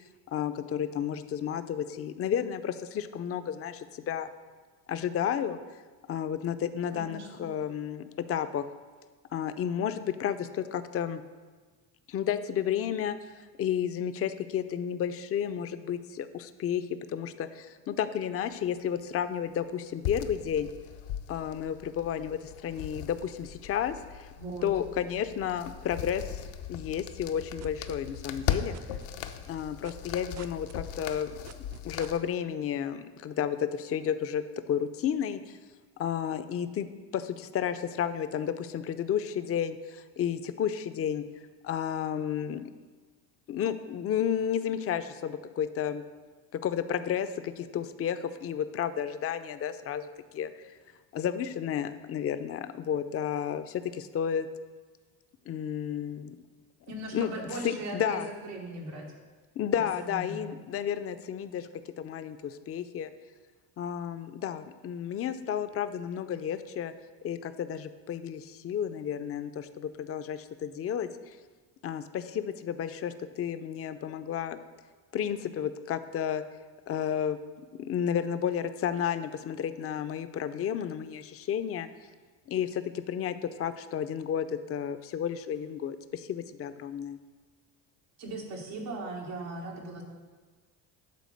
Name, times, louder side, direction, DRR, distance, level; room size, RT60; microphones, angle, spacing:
voice 1, 0.3-4.3 4.9-5.6 6.1-8.6 9.3-11.2 12.1-13.2 13.6-20.7 21.3-24.3 24.6-26.4 26.7-28.7 29.5-35.6 36.0-36.9 37.1-41.2 41.6-42.7 43.5-46.0 46.5-50.5 51.1-54.5 55.5-56.4 57.1-57.3 57.6-58.3 59.6-61.7 62.0-63.1 63.8-66.9 67.2-71.4 71.8-74.6 75.1-76.4 76.9-77.4 77.7-81.9 82.5-87.2, left 9 dB, 30° left, 11 dB, 0.4 m, -32 dB
voice 2, 6.9-7.4 24.4-24.7 56.9-59.1 59.8-60.5 88.2-90.0, right 2 dB, 90° right, -1 dB, 1.6 m, -38 dB
sound 1, 20.0-32.2, left 10 dB, 70° left, 0.7 m, -38 dB
sound 2, 27.1-28.4 28.7-32.3, right 9 dB, 35° right, 0.5 m, -48 dB
8.5 x 3.8 x 6.3 m, 1.4 s
supercardioid pair, 65°, 47 cm